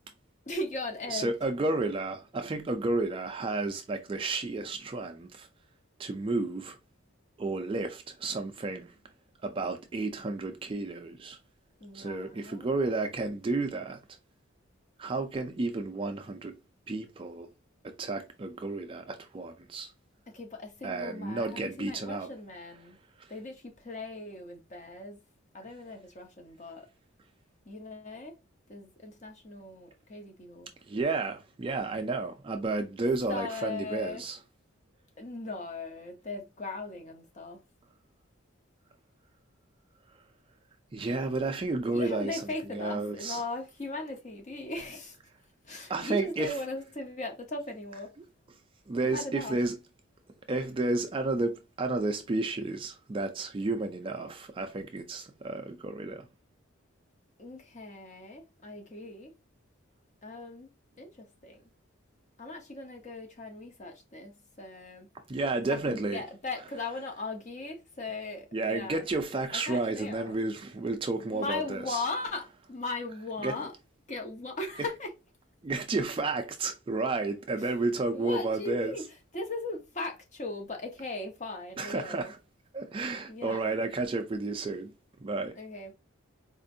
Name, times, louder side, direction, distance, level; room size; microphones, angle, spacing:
voice 1, 0.5-1.3 11.8-12.7 20.3-23.0 23.3-25.2 25.5-26.9 27.7-28.3 28.7-30.7 33.3-34.2 35.2-37.6 41.9-45.2 45.7-48.1 49.1-49.6 57.4-59.3 60.2-60.7 61.0-61.6 62.4-65.1 65.7-69.0 69.5-70.4 71.3-73.7 74.1-75.1 77.6-77.7 78.1-79.0 79.3-82.3 83.3-83.8 85.6-85.9, left 2 dB, 35° left, 0.7 m, -38 dB
voice 2, 1.1-5.5 6.0-6.8 7.4-8.9 9.4-11.4 11.9-14.0 15.0-16.6 16.9-17.5 17.8-19.9 20.8-22.3 30.9-34.4 40.9-43.4 45.9-46.6 48.9-49.8 50.5-56.3 65.3-66.2 68.5-72.0 73.4-73.6 75.6-78.9 81.8-82.4 82.7-84.9 85.2-85.6, right 3 dB, 25° right, 0.3 m, -32 dB
4.2 x 2.5 x 2.6 m
head